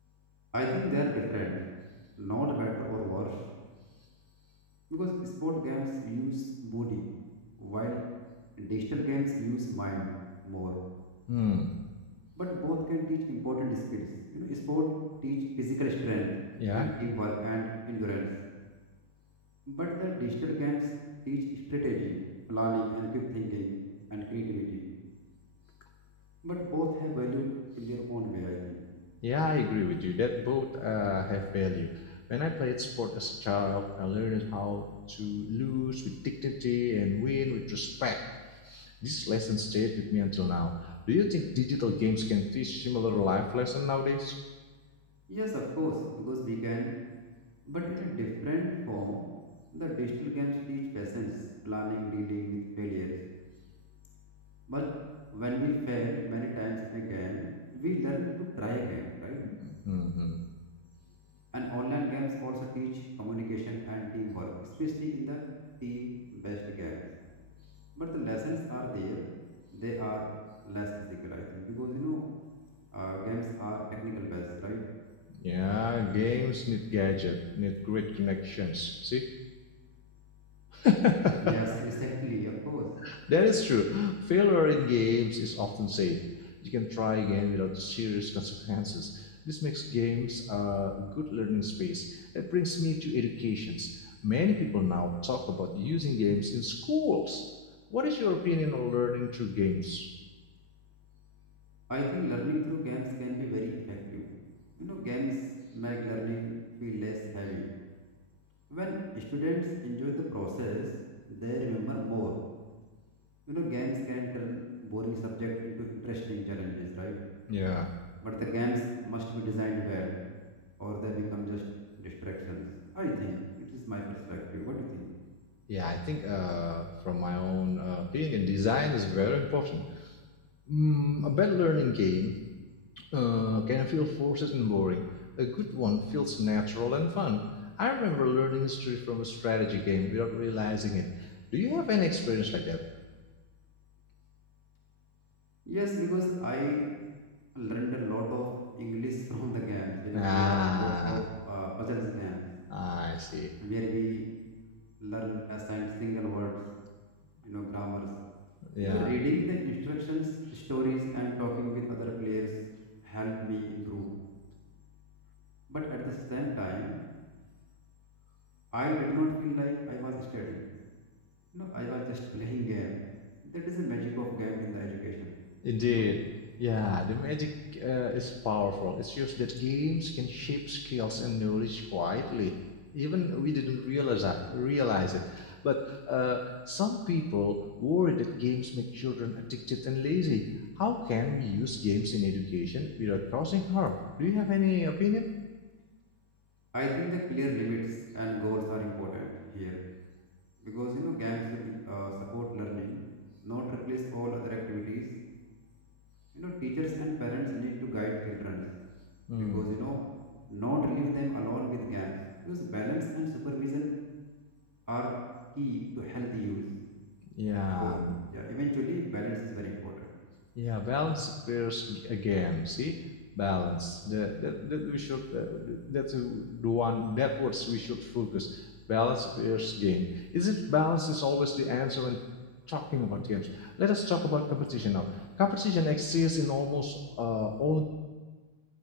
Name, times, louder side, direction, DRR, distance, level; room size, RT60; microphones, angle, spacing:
voice 1, 0.5-1.5 2.2-3.4 4.9-7.1 7.6-8.0 8.6-10.1 10.4-10.8 12.4-14.9 15.2-16.3 16.7-18.3 19.7-20.9 21.2-22.2 22.5-23.8 24.1-24.8 26.4-28.8 45.3-46.9 47.6-49.3 49.7-51.4 51.6-53.1 54.7-54.8 55.3-59.4 61.5-64.5 64.8-65.4 65.8-67.0 68.0-69.3 69.7-70.3 70.6-72.2 72.9-74.8 81.4-82.9 101.9-104.3 104.8-105.4 105.7-107.7 108.7-110.9 111.3-112.3 113.5-117.1 118.2-120.2 120.8-121.6 122.0-122.6 122.9-125.1 145.6-146.8 147.5-148.5 148.8-152.4 153.6-154.2 155.0-156.6 157.4-158.1 158.8-162.5 163.0-164.1 165.7-167.0 168.7-170.6 171.5-173.0 173.4-175.3 175.8-176.1 196.7-199.8 200.6-203.0 203.4-205.1 206.3-208.6 209.3-210.0 210.5-212.1 212.4-213.9 214.9-215.2 215.5-216.7 217.8-218.0 218.3-220.1, equal, 10° right, -3 dB, 1.6 m, -33 dB
voice 2, 11.3-11.7 16.6-16.9 29.2-38.2 38.5-44.3 59.4-60.4 75.4-79.3 80.7-81.6 83.0-97.4 97.9-100.1 117.5-117.9 125.7-130.2 130.7-132.4 133.1-135.0 135.4-142.8 150.1-151.2 152.7-153.5 158.7-159.1 175.6-176.2 176.6-182.5 182.9-190.4 190.8-195.3 209.3-209.7 217.4-218.1 220.6-223.0 223.4-232.2 232.7-237.8, left 5 dB, 75° left, 4 dB, 1.1 m, -30 dB
14.0 x 12.5 x 5.8 m, 1.3 s
omnidirectional pair, 3.4 m